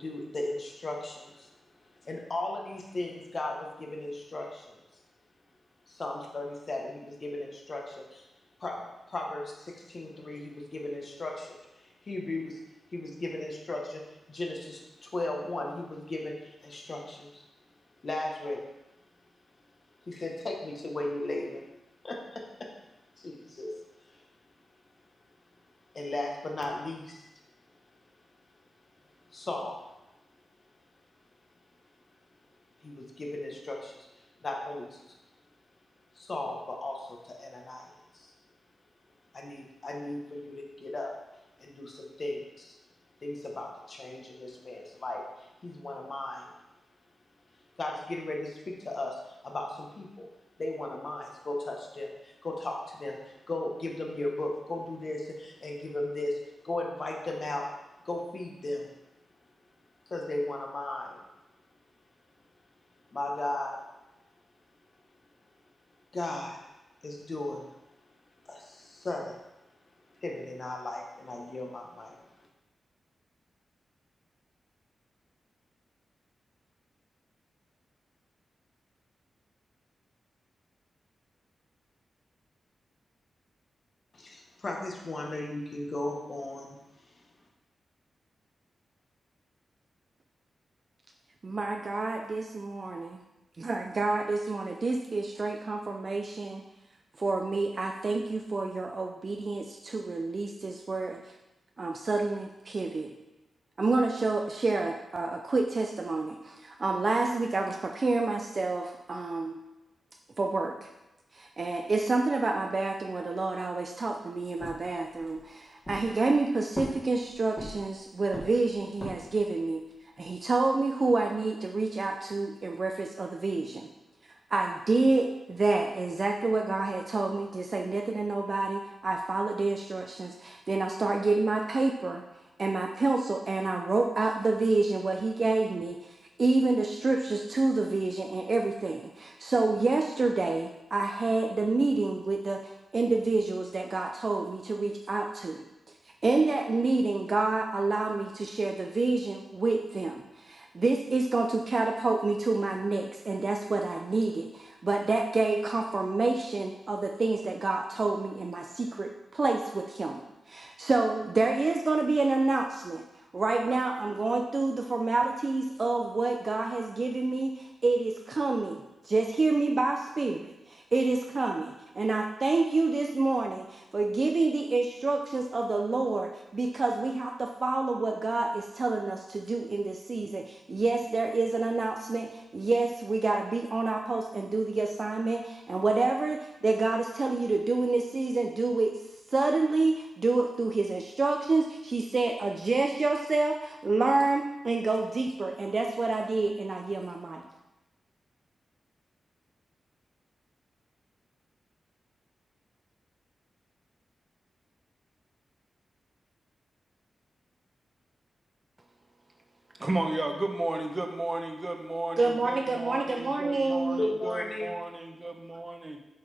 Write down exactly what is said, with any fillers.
do the instructions. And all of these things, God was giving instructions. Psalms thirty-seven, he was giving instructions. Pro- Proverbs sixteen three, he was giving instructions. Hebrews, he was giving instructions. Genesis twelve one, he was giving instructions. Lazarus, he said, take me to where you lay him. Jesus. And last but not least, Saul. He was giving instructions not only to Saul, but also to Ananias. I need, I need for you to get up and do some things. Things about to change in this man's life. He's one of mine. God's getting ready to speak to us about some people. They one of mine. Go touch them. Go talk to them. Go give them your book. Go do this and give them this. Go invite them out. Go feed them. Because they one of mine. My God. God is doing a sudden pivot in our life, and I yield my mic. Prophetess Wanda, you can go on. My God, this morning, my God, this morning, this is straight confirmation for me. I thank you for your obedience to release this word, um, suddenly pivot. I'm going to show, share a, a quick testimony. Um, last week, I was preparing myself um, for work. And it's something about my bathroom where the Lord always talked to me in my bathroom. And he gave me specific instructions with a vision he has given me. And he told me who I need to reach out to in reference of the vision. I did that, exactly what God had told me, to say nothing to nobody. I followed the instructions. Then I started getting my paper and my pencil, and I wrote out the vision, what he gave me, even the scriptures to the vision and everything. So yesterday, I had the meeting with the individuals that God told me to reach out to. In that meeting, God allowed me to share the vision with them. This is going to catapult me to my next, and that's what I needed. But that gave confirmation of the things that God told me in my secret place with him. So there is going to be an announcement. Right now, I'm going through the formalities of what God has given me. It is coming. Just hear me by spirit. It is coming. And I thank you this morning for giving the instructions of the Lord, because we have to follow what God is telling us to do in this season. Yes, there is an announcement. Yes, we got to be on our post and do the assignment. And whatever that God is telling you to do in this season, do it suddenly, do it through his instructions. He said, adjust yourself, learn, and go deeper. And that's what I did, and I yield my mic. Come on, y'all. Good morning, good morning, good morning. Good morning, good morning, good morning. Good morning, good morning, good morning.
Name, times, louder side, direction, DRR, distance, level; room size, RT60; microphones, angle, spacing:
voice 1, 0.0-1.5 2.0-4.7 5.9-8.3 8.6-8.8 9.1-11.6 12.1-12.6 12.9-14.0 14.3-17.4 18.0-18.6 20.1-21.6 22.0-22.7 23.2-23.7 25.9-27.2 29.3-29.8 32.8-34.1 34.4-35.1 36.1-38.3 39.3-41.1 41.6-42.8 43.2-46.5 47.8-50.3 50.6-56.4 56.6-57.7 58.0-58.9 60.1-61.2 63.1-63.8 66.1-66.6 67.0-67.6 68.5-69.4 70.2-72.1 84.1-86.8 214.0-214.7, left 2 dB, 45° left, 0 dB, 1.3 m, -36 dB
voice 2, 91.4-93.2 93.6-96.6 97.2-101.2 101.8-103.1 103.8-109.6 110.4-110.9 111.3-119.8 120.2-123.9 124.5-132.2 132.6-136.0 136.4-145.6 146.2-160.2 160.5-163.0 163.3-188.9 189.3-197.4 212.2-214.0, right 3 dB, 40° right, 3 dB, 0.5 m, -28 dB
sound 1, 114.6-115.4 115.8-116.4 116.7-118.0 118.3-119.4, left 1 dB, 15° left, 1.8 m, -39 dB
voice 3, 209.8-216.0, right 2 dB, 25° right, 4 dB, 0.9 m, -33 dB
7.7 x 5.4 x 3.5 m, 0.96 s
wide cardioid pair, 105°, 0 cm